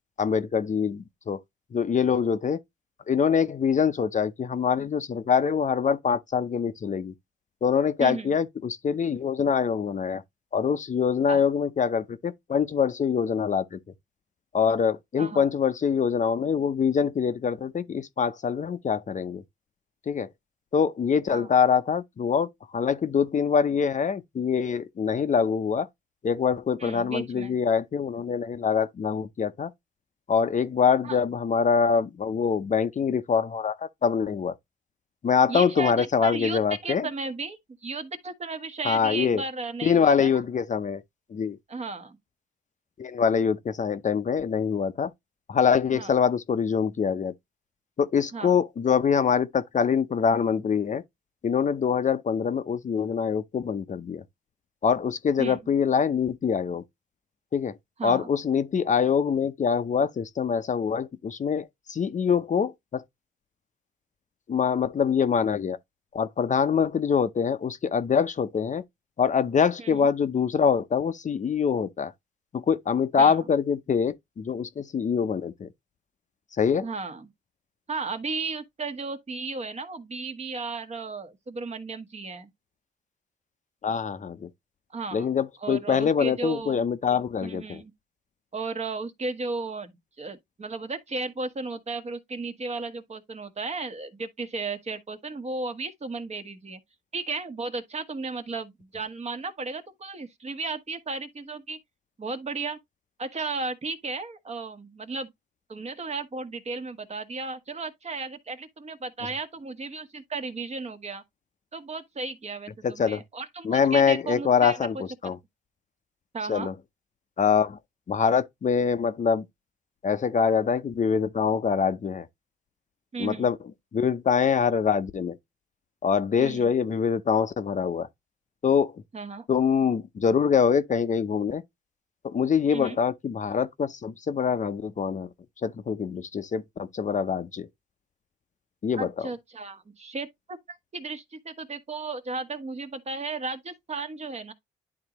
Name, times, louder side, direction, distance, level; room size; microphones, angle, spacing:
voice 1, 0.2-1.4 1.7-2.6 3.1-7.1 7.6-10.2 10.5-13.8 14.5-19.4 20.1-20.3 20.7-25.9 26.2-29.7 30.3-34.5 35.2-37.1 38.8-39.4 39.8-41.0 41.3-41.6 43.0-45.1 45.5-47.3 48.0-51.0 51.4-54.2 54.8-56.8 57.5-57.8 58.0-63.0 64.5-65.8 66.1-68.8 69.2-72.1 72.5-75.7 76.6-76.9 83.8-84.5 85.1-87.8 112.8-113.2 113.6-115.4 116.5-116.7 117.4-117.8 118.1-119.4 120.0-122.3 123.2-123.6 123.9-125.4 126.0-128.1 128.6-129.0 129.5-131.6 132.2-135.3 135.6-137.7 138.8-139.1, left 6 dB, 40° left, 0.7 m, -24 dB
voice 2, 8.0-8.4 11.3-11.4 15.2-15.5 21.3-21.5 26.8-27.5 31.0-31.2 35.5-40.3 41.7-42.2 45.9-46.1 48.3-48.6 55.4-55.6 58.0-58.3 69.8-70.1 73.2-73.4 76.8-77.3 77.9-82.5 84.9-85.3 85.6-86.9 87.4-87.9 88.5-89.9 90.2-96.8 97.1-101.8 102.2-102.8 103.2-105.3 105.7-111.2 111.7-114.9 115.2-115.3 116.3-116.7 123.1-123.5 126.4-126.7 129.1-129.4 132.7-133.0 139.0-140.6 140.9-144.5, right 3 dB, 35° right, 1.4 m, -34 dB
11.0 x 3.8 x 3.1 m
cardioid pair, 90°, 20 cm